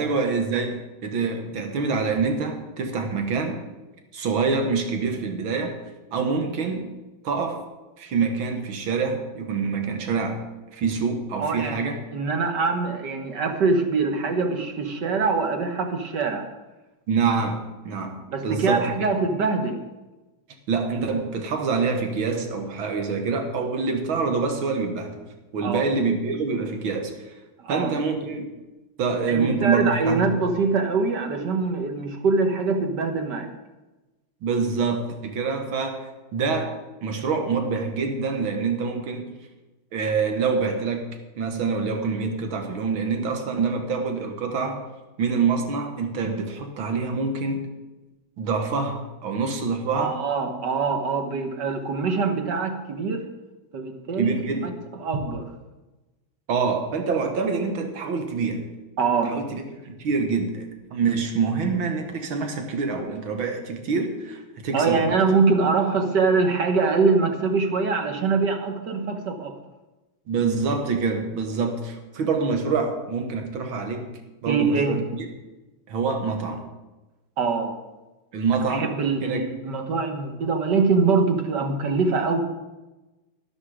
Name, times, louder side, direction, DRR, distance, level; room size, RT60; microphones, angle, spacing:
voice 1, 0.0-3.6 4.1-5.7 6.1-6.9 7.2-7.6 8.0-10.5 10.7-12.0 17.1-19.1 20.7-25.2 25.5-27.1 27.7-28.4 29.0-30.4 34.4-36.7 37.0-39.3 39.9-41.1 41.4-44.8 45.2-47.7 48.4-50.2 54.2-54.8 56.5-58.6 59.3-65.1 70.3-74.1 74.4-75.0 75.9-76.6 78.3-78.9 79.2-79.5, right 4 dB, 85° right, 5 dB, 2.3 m, -26 dB
voice 2, 11.4-16.5 18.3-19.8 25.6-25.9 27.6-27.9 29.3-33.5 50.0-53.3 53.7-54.7 55.0-55.5 59.0-59.5 64.7-69.6 74.5-75.0 77.4-77.8 78.7-82.4, right 4 dB, 60° right, 6 dB, 1.9 m, -24 dB
12.5 x 11.0 x 5.0 m, 1.1 s
omnidirectional pair, 2.2 m